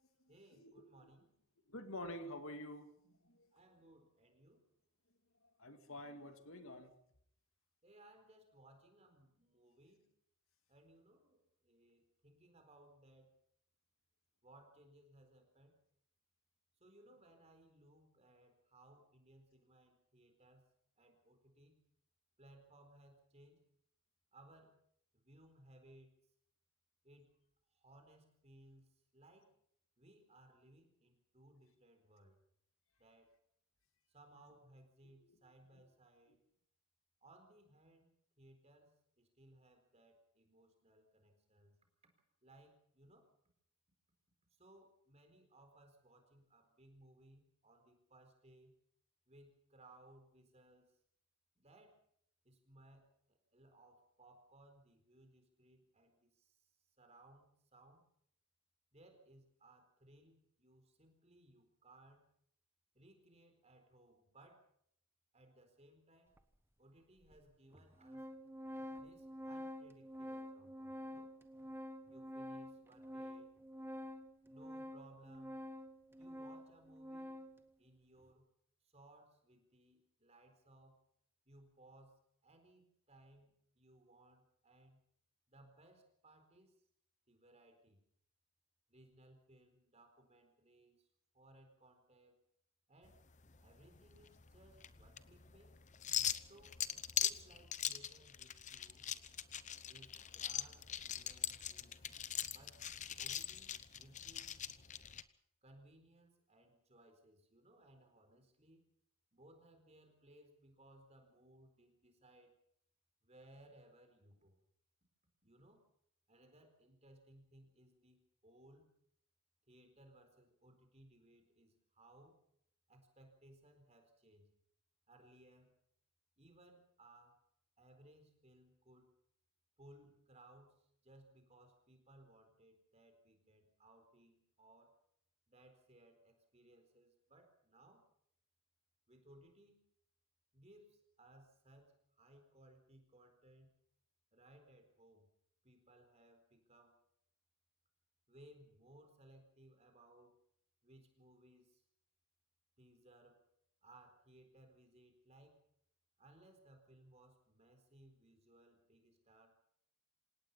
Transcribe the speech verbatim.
Hey, good morning. Good morning, how are you? I am good. And you? I'm fine, what's going on? Hey, I am just watching a movie and you know, eh, thinking about that what changes has happened. So, you know, when I look at how Indian cinema and theaters and O T T platform has changed, our viewing habits, it honest feels like we are living in two different worlds that somehow exist side by side. On the hand, theaters still have that emotional connections. Like, you know, so many of us watching a big movie on the first day with crowd whistles, that smell of popcorn, the huge screen, and the surround sound. There is a thrill you simply you can't recreate at home, but at the same time, O T T has given us this unpredictable comfort. You know, you finish one day, no problem. You watch a movie in your shorts with the lights off. You pause anytime you want, and the best part is the variety. Regional film, documentaries, foreign content, and everything is just one click away. So it's like theater gives you this grand event feels, but O T T gives you convenience and choices, you know, and honestly, both have their place because the mood de- decide wherever you go. You know, another interesting thing is the whole theater versus O T T debate is how expectation have changed. Earlier, even a average film could pull crowds just because people wanted that weekend outing or that shared experiences. But now, with O T T, gives us such high quality content right at home. People have become way more selective about which movies deserve a theater visit. Like, unless the film was massive visual big star,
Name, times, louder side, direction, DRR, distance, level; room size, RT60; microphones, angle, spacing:
voice 1, 0.3-1.3 3.5-4.6 7.8-10.1 10.7-13.3 14.4-15.8 16.8-20.7 21.0-21.8 22.4-23.7 24.3-24.7 25.1-26.1 27.0-27.3 27.7-29.5 30.0-32.4 33.0-33.4 34.1-36.4 37.2-41.8 42.4-43.3 44.5-48.7 49.3-51.0 51.6-52.0 52.4-58.0 58.9-62.3 62.9-64.7 65.3-66.3 66.8-68.3 68.9-71.4 72.1-73.5 74.5-75.6 76.2-77.4 77.8-78.5 78.8-81.0 81.5-85.0 85.5-86.8 87.3-88.0 88.9-91.1 91.3-92.4 92.9-93.2 93.6-95.8 96.4-96.8 97.2-99.1 99.8-102.1 102.5-102.8 103.2-104.6 105.6-108.9 109.3-112.5 113.2-114.6 115.4-115.9 116.3-118.9 119.7-122.4 122.9-124.5 125.1-125.7 126.4-127.4 127.8-129.1 129.8-135.0 135.5-138.1 139.1-139.8 140.5-143.7 144.3-145.3 145.6-147.0 148.3-150.3 150.8-151.8 152.8-153.4 153.8-155.6 156.2-159.5, right 1 dB, 30° right, 6 dB, 4.3 m, -64 dB
voice 2, 1.7-2.9 3.2-3.5 5.6-6.9, left 1 dB, 65° left, 7 dB, 2.4 m, -47 dB
Organ, 66.4-66.5 67.3-67.4 67.7-77.6, equal, 10° right, 1.1 m, -48 dB
sound 1, 93.0-105.2, left 10 dB, 35° left, 0.8 m, -42 dB
26.5 x 18.5 x 5.7 m, 0.68 s
head